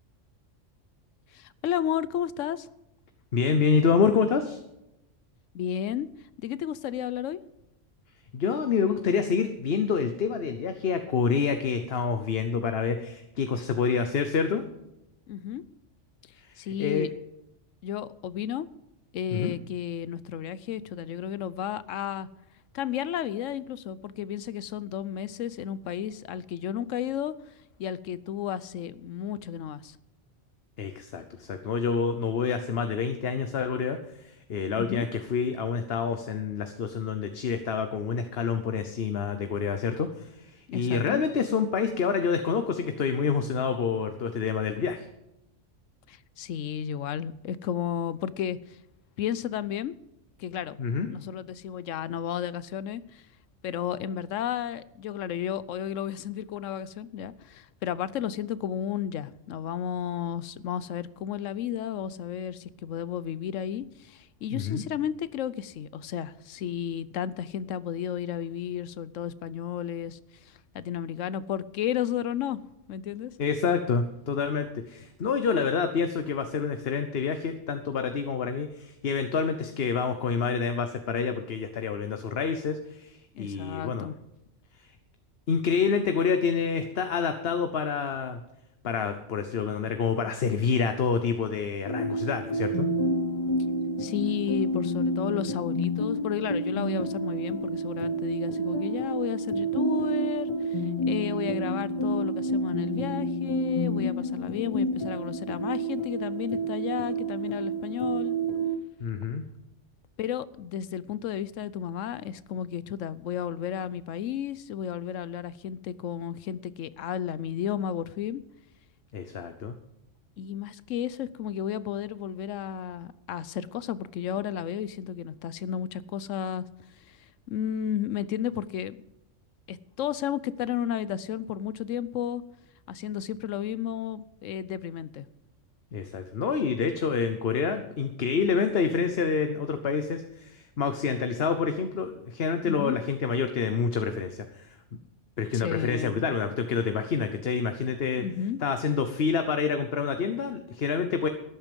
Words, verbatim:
Hola amor, ¿cómo estás? Bien, bien. ¿Y tú, amor, cómo estás? Bien. ¿De qué te gustaría hablar hoy? Yo a mí me gustaría seguir viendo el tema del viaje a Corea que estábamos viendo para ver qué cosas se podría hacer, ¿cierto? Ujú. Sí, Eh, yo opino eh, ujú. que nuestro viaje, chuta, yo creo que nos va a cambiar la vida incluso, porque piensa que son dos meses en un país al que yo nunca he ido y al que tú hace mucho que no vas. Exacto, exacto. No, yo no voy hace más de veinte años a Corea. Eh, la última vez Ujú. que fui, aún estábamos en la situación donde Chile estaba como un escalón por encima de Corea, ¿cierto? Y Exacto. realmente es un país que ahora yo desconozco, así que estoy muy emocionado por todo este tema del viaje. Sí, igual. Es como, porque piensa también que, claro, Ujú. nosotros decimos ya nos vamos de vacaciones, pero en verdad, yo, claro, yo hoy lo voy a sentir como una vacación, ya. Pero aparte lo siento como un ya. Nos vamos, vamos a ver cómo es la vida, vamos a ver si es que podemos vivir ahí. Y yo Ujú. sinceramente creo que sí. O sea, si tanta gente ha podido ir a vivir, sobre todo españoles, latinoamericanos, ¿por qué nosotros no? ¿Me entiendes? Exacto, totalmente. No, yo la verdad pienso que va a ser un excelente viaje, tanto para ti como para mí, y eventualmente es que vamos con mi madre también va a ser para ella porque ella estaría volviendo a sus raíces. Y Exacto. bueno, increíblemente Corea tiene, está adaptado para, para, por decirlo de alguna manera, como para servir a todo tipo de rangos etarios, ¿cierto? Sí, por sobre todo los abuelitos, porque claro, yo la voy a pasar muy bien porque seguramente diga así como que ya voy a ser youtuber, eh, voy a grabar todo lo que hacemos en el viaje, voy a pasarla bien, voy a empezar a conocer a más gente que también está allá, que también habla español. Ujú. Pero desde el punto de vista de tu mamá es como que chuta, voy a volver a mi país, voy a volver a hablar a gente con gente que habla mi idioma por fin. Exacto. Y más que eso es como que voy a poder volver a, a hacer cosas, porque yo ahora la veo y siento que no está haciendo muchas cosas. Mm, ¿me entiendes? Porque es- todos sabemos que estar en una habitación por mucho tiempo, haciendo siempre lo mismo, es deprimente. Exacto. No, y de hecho en Corea, increíblemente a diferencia de otros países más occidentalizados, por ejemplo, generalmente lo- la Ujú. gente mayor tiene mucha preferencia. Pero es que una preferencia Sí. brutal, una cuestión que no te imaginas, ¿cachai? Imagínate, Ujú. estás haciendo fila para ir a comprar una tienda, generalmente pues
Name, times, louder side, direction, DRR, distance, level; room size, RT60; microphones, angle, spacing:
voice 1, 1.3-2.7 5.5-6.1 6.4-7.4 15.3-15.6 16.6-17.1 17.8-18.7 19.1-22.3 22.7-27.3 27.8-30.0 34.7-35.1 40.7-41.2 46.1-48.8 49.2-50.0 50.4-50.8 51.1-53.2 53.6-72.6 72.9-73.3 83.4-84.1 94.0-100.8 101.1-108.4 110.2-118.4 120.4-126.7 127.1-127.2 127.5-129.0 129.7-132.4 132.9-135.3 142.6-143.0 145.5-146.1 148.2-148.6, left 10 dB, 90° left, 17 dB, 1.0 m, -33 dB
voice 2, 3.3-4.6 8.3-14.6 16.4-17.1 19.3-19.5 30.8-45.1 50.8-51.1 64.5-64.8 73.4-84.1 85.5-88.4 88.8-92.9 109.0-109.4 119.1-119.7 135.9-144.7 145.4-148.2 148.6-151.3, left 6 dB, 55° left, 8 dB, 1.1 m, -27 dB
sound 1, 91.8-108.8, right 1 dB, 25° left, 0.7 m, -29 dB
13.5 x 10.5 x 5.3 m, 0.89 s
omnidirectional pair, 1.3 m